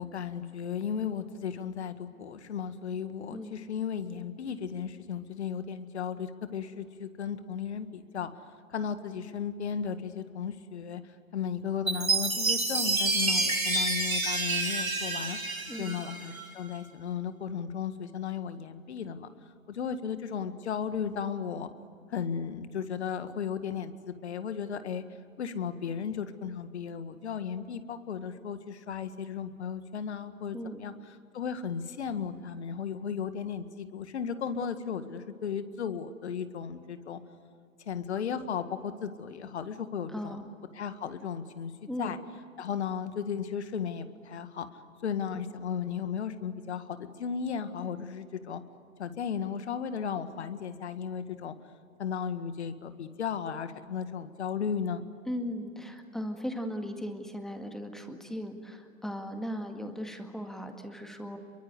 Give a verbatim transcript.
我感觉因为我自己正在读博士嘛，所以我其嗯。实因为延毕这件事情，我最近有点焦虑。特别是去跟同龄人比较，看到自己身边的这些同学，他们一个个都拿到了毕业证，但是呢，我相当于因为大论文没有做完，所以呢，我嗯。还是正在写论文的过程中，所以相当于我延毕了嘛。我就会觉得这种焦虑，当我很就觉得会有点点自卑，会觉得，诶，为什么别人就正常毕业了，我就要延毕。包括有的时候去刷一些这种朋友圈呐，或者怎么样，嗯。就会很羡慕他们，然后也会有点点嫉妒。甚至更多的其实我觉得是对于自我的一种这种谴责也好，包括自责也好，就是会有这种不哦。太好的这种情绪在。嗯。然后呢，最近其实睡眠也不太好，所以呢，想问问你有没有什么比较好的经验哈，或者是这种小建议，能够稍微地让我缓解一下，因为这种相当于这个比较而产生的这种焦虑呢？嗯，呃，非常能理解你现在的这个处境。呃，那有的时候哈，就是说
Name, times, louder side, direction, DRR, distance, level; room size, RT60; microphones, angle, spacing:
voice 1, 0.0-8.3 8.7-11.0 11.3-15.4 15.8-19.3 19.7-21.7 22.1-25.0 25.4-30.9 31.3-37.2 37.9-40.5 40.7-41.7 42.0-42.2 42.6-44.7 45.0-48.6 49.0-51.5 52.0-55.1, left 7 dB, 55° left, 11 dB, 1.9 m, -35 dB
Chime, 11.9-16.5, right 3 dB, 90° right, 4.1 m, -29 dB
voice 2, 15.7-16.0 30.5-30.8 40.1-40.5 41.9-42.2 55.3-61.4, equal, ahead, 5 dB, 1.9 m, -37 dB
29.0 x 23.0 x 8.1 m, 2.3 s
figure-of-eight pair, 115°, 40 cm